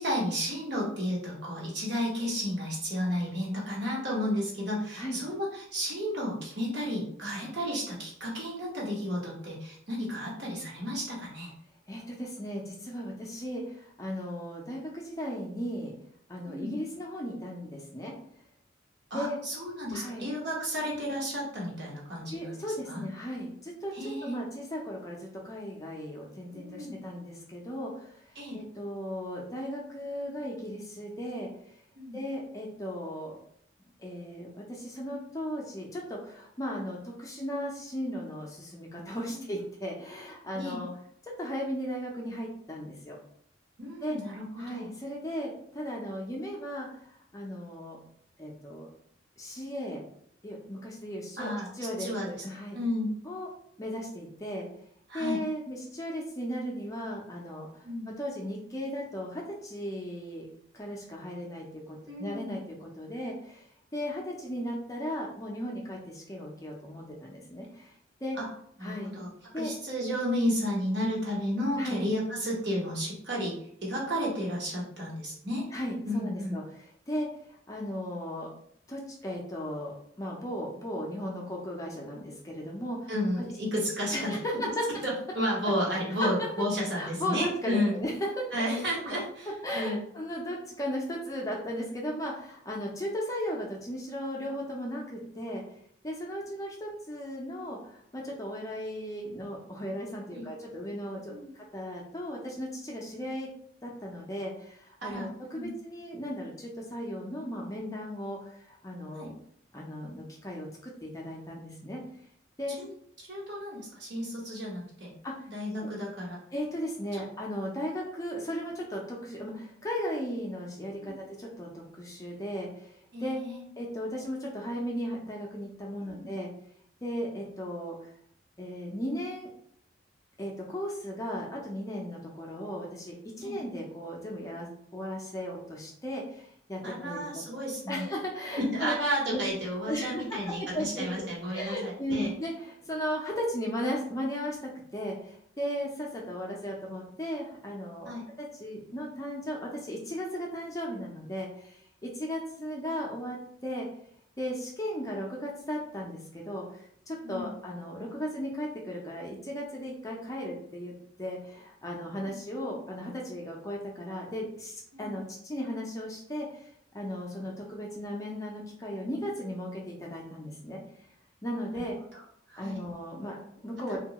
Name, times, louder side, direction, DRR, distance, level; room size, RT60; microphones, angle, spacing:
voice 1, 0.0-11.5 16.4-16.7 19.1-22.6 22.9-23.0 23.9-24.4 26.5-26.9 28.4-28.6 32.0-32.2 39.3-39.5 40.5-40.8 43.8-44.9 51.4-51.7 52.0-52.4 52.7-53.1 55.1-55.4 57.8-58.1 62.1-62.5 68.4-68.5 68.8-69.3 69.5-73.5 73.8-75.6 76.0-76.5 83.1-84.4 85.0-87.9 88.5-89.5 89.7-90.0 100.3-100.4 101.3-101.5 105.0-105.7 109.1-109.3 112.8-112.9 113.2-115.1 115.5-116.4 121.0-121.2 123.1-123.6 126.0-126.3 133.4-133.6 136.8-138.1 138.6-142.3 148.0-148.2 157.2-157.5 162.2-162.4 164.9-165.1 171.7-171.8 172.6-172.8, equal, 60° right, -4 dB, 1.1 m, -32 dB
voice 2, 11.9-15.9 16.3-18.1 19.1-19.4 19.9-20.3 22.3-31.5 32.1-33.4 34.0-40.9 41.2-43.2 44.0-44.2 44.6-48.0 48.4-48.9 49.4-50.0 50.4-52.8 53.2-53.5 53.8-54.7 55.1-57.8 58.2-60.5 60.7-63.7 63.9-67.9 68.2-68.4 68.8-69.1 69.5-69.7 71.8-72.1 75.7-78.5 78.9-83.1 84.1-84.8 85.9-86.3 86.9-88.8 89.6-95.6 96.0-103.5 103.8-109.3 109.7-112.0 112.6-112.8 115.2-115.5 116.5-123.4 123.8-126.5 127.0-128.1 128.6-129.5 130.4-137.4 137.9-139.0 139.3-139.4 139.9-140.2 140.6-153.4 153.6-153.9 154.4-171.1 171.4-172.0 172.6-174.0, equal, 15° left, -1 dB, 0.4 m, -36 dB
2.8 x 2.2 x 2.8 m, 0.67 s
head